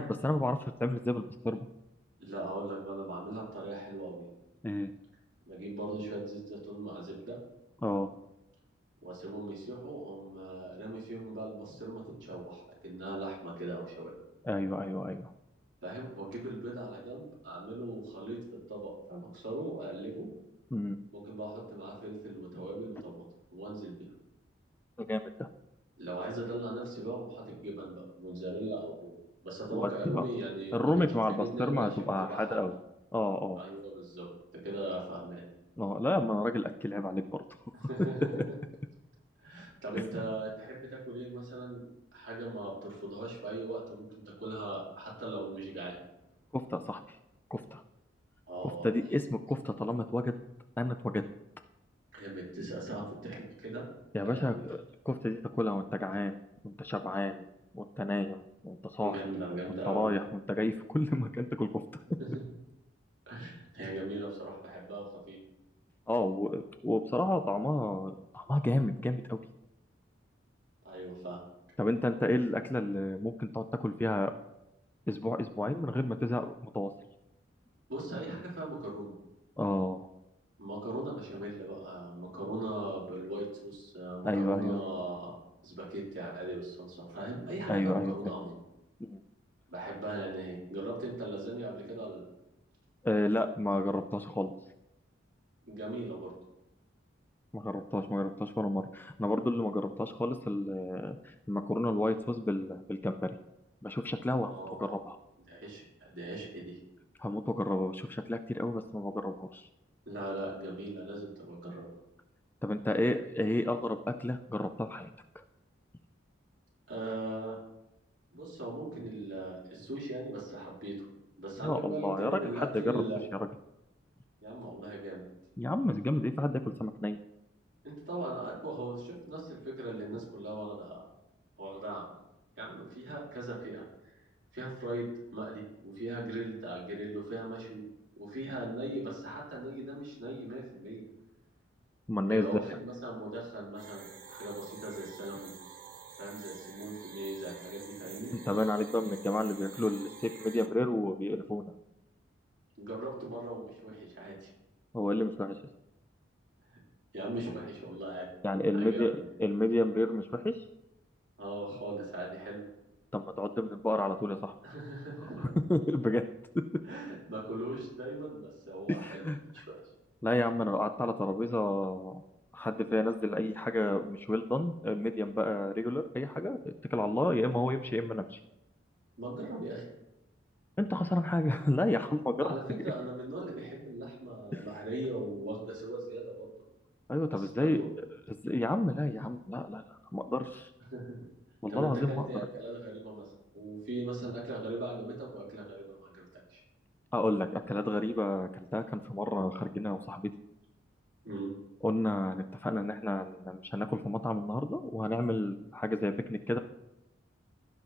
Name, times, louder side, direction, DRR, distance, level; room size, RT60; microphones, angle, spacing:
voice 1, 0.0-1.6 4.6-4.9 7.8-8.1 14.4-15.3 20.7-21.0 25.0-25.5 29.7-30.3 30.7-32.7 33.1-33.6 35.8-37.4 38.0-38.1 38.3-38.4 46.5-47.0 47.5-47.8 48.6-50.3 50.8-51.2 54.1-54.8 55.1-56.4 56.6-57.5 57.7-59.2 59.9-61.8 66.1-69.4 71.8-74.3 75.1-76.9 79.6-80.1 84.2-84.8 87.7-88.1 89.0-89.2 93.0-94.5 97.5-103.3 103.8-105.2 107.2-109.7 112.6-115.1 121.6-123.0 125.6-127.2 142.1-142.6 148.3-151.6 154.9-155.6 158.4-160.5 163.1-164.5 165.6-166.3 166.5-166.6 168.9-169.4 170.2-172.2 172.5-178.4 180.8-182.5 184.5-184.6 187.1-187.8 188.3-190.7 191.6-192.3 197.1-200.3 201.8-206.6, left 1 dB, 10° left, 9 dB, 0.3 m, -31 dB
voice 2, 2.2-4.3 5.5-7.4 9.0-14.1 15.8-18.4 18.7-20.3 21.1-23.2 23.5-24.1 26.0-29.2 29.4-32.6 33.5-34.3 34.6-35.4 37.7-38.6 39.4-44.0 44.4-46.0 48.5-48.9 52.1-53.8 54.2-54.6 59.0-60.1 62.2-62.4 63.3-65.4 70.8-71.4 77.9-79.1 80.6-85.3 85.6-88.6 89.7-92.3 95.6-96.3 104.5-105.0 105.5-105.8 106.1-106.8 110.0-111.9 116.9-117.6 118.3-121.0 121.4-123.2 124.4-125.3 127.8-131.0 131.6-132.1 132.6-133.8 134.5-135.0 135.3-137.8 138.2-141.0 142.3-145.5 146.2-148.3 152.8-154.5 157.1-158.3 158.8-159.3 161.4-162.6 164.6-165.5 166.8-169.8 179.2-179.8 182.4-186.6 187.3-187.9 190.9-191.2 191.7-193.3 193.5-196.6 201.2-201.5, right 2 dB, 70° right, -5 dB, 3.5 m, -39 dB
sound 1, 143.7-150.7, right 6 dB, 45° right, 0.8 m, -49 dB
16.5 x 5.9 x 3.0 m, 0.88 s
head